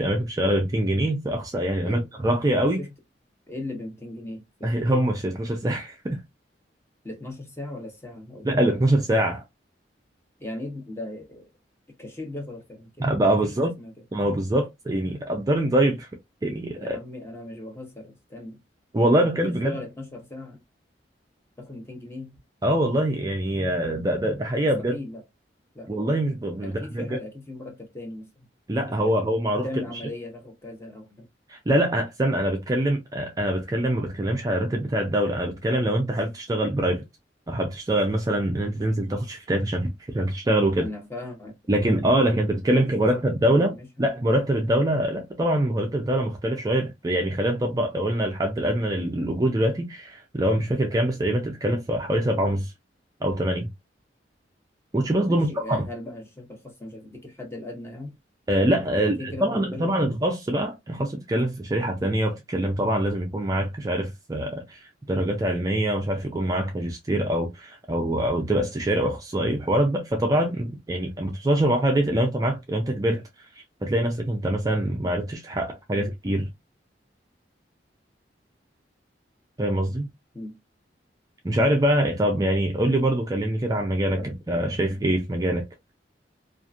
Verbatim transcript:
في اماكن شغاله ب ميتين جنيه في اقصى، يعني اماكن راقيه قوي. شفت؟ ايه اللي ب ميتين جنيه في الحدود هم دي؟ مش اتناشر ساعه. ال اتناشر ساعة ولا الساعة ولا لا، ال اتناشر ساعه. يعني ايه ده؟ الكاشير بياخد اكتر من كده، بقى مفيش حاجة بالظبط. اسمها كده. ما هو بالظبط، يعني قدرني طيب. يعني يا عمي انا مش بهزر، استنى. والله انت بتكلم بتشتغل بجد. اتناشر ساعة تاخد ميتين جنيه؟ اه والله يعني، ده ده ده حقيقه بجد. مستحيل، لا. لا. والله مش ب- مش يعني اكيد في حاجة، بجد. اكيد في مرتب تاني مثلا. لا، هو هو معروف هتعمل كده في الشركه. عملية تاخد كذا او كذا. لا لا، استنى، انا بتكلم انا بتكلم ما بتكلمش على الراتب بتاع الدوله، انا بتكلم لو انت حابب تشتغل برايفت، او حابب تشتغل مثلا ان انت تنزل تاخد شيفتات عشان عشان تشتغل وكده. انا فاهمك، لكن اه لكن انت بتتكلم دي كمرتب دوله، مش لا هن- مرتب الدوله لا طبعا، مرتب الدوله مختلف شويه، يعني خلينا نطبق لو قلنا الحد الادنى للاجور دلوقتي، لو مش فاكر كام، بس تقريبا تتكلم في حوالي سبعة ونص او ثمانية، وتش بس ده ماشي. يعني مش. هل بقى الشركة الخاصة مش هتديك الحد الأدنى يعني؟ آه لا، هو كده آه، كده طبعا بالنسبة طبعا لهم. الخاص بقى، الخاص بتتكلم في شريحة تانية، وبتتكلم طبعا لازم يكون معاك مش عارف آه، درجات علمية، ومش عارف يكون معاك ماجستير أو أو أو تبقى استشاري أو أخصائي حوارات بقى، فطبعا يعني ما توصلش للمرحلة دي لو أنت معاك، لو أنت كبرت هتلاقي نفسك أنت مثلا ما عرفتش تحقق حاجات كتير. فاهم قصدي؟ مم. مش عارف بقى، طب يعني قول لي برضو، كلمني كده عن مجالك، أنت شايف إيه في مجالك؟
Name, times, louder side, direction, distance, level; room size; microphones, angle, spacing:
voice 1, 0.0-2.8 4.6-6.2 8.4-9.4 13.0-13.7 14.1-16.1 16.4-17.0 18.9-19.8 22.6-25.0 25.9-27.0 28.7-29.6 31.5-37.0 37.5-39.9 40.1-40.9 41.7-43.7 44.0-52.7 53.2-53.7 54.9-55.8 58.5-59.1 59.4-64.8 65.1-73.2 73.8-76.5 79.6-80.1 81.4-85.7, right 1 dB, 20° right, 0.4 m, -24 dB
voice 2, 3.5-4.9 7.0-8.5 10.4-11.5 12.0-13.0 13.4-13.9 16.8-18.6 19.0-19.3 19.6-20.6 21.6-22.4 24.9-25.2 25.7-25.9 26.6-28.5 28.8-29.2 29.6-31.3 40.8-41.9 42.7-43.9 55.2-58.1 59.0-60.1 75.9-76.1 80.3-80.6 84.2-84.3, left 1 dB, 15° left, 0.9 m, -38 dB
2.8 x 2.4 x 2.4 m
head